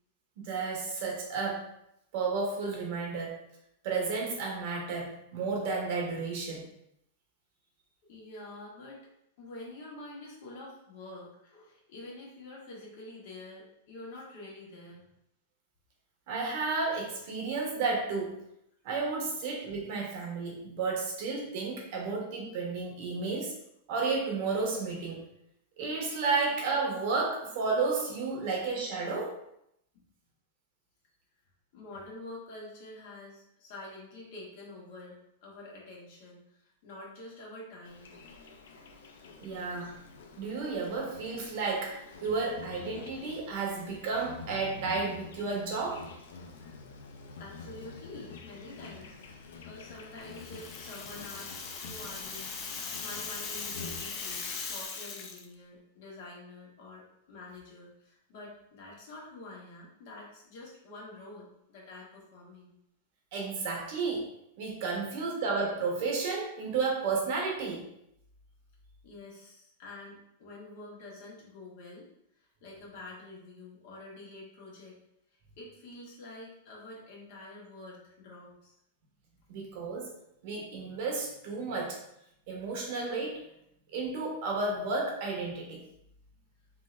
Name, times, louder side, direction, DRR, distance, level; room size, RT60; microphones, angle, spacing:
voice 1, 0.4-1.7 2.1-3.4 3.8-6.6 16.3-18.4 18.8-23.5 23.9-25.2 25.8-29.4 39.4-40.0 40.4-46.1 63.3-64.2 64.6-67.8 79.5-80.1 80.4-82.0 82.5-83.4 83.9-85.8, right 4 dB, 55° right, -1 dB, 1.3 m, -32 dB
voice 2, 8.1-9.0 9.4-15.1 31.7-38.1 47.4-52.6 53.0-62.7 69.0-72.1 72.4-75.0 75.6-78.8, left 2 dB, 60° left, -4 dB, 1.5 m, -47 dB
Insect, 37.8-54.8, left 4 dB, 80° left, 0.6 m, -48 dB
Rattle (instrument), 50.2-55.4, left 5 dB, 35° left, 0.6 m, -39 dB
3.6 x 2.7 x 3.3 m, 0.77 s
hypercardioid pair, 135°, 0 cm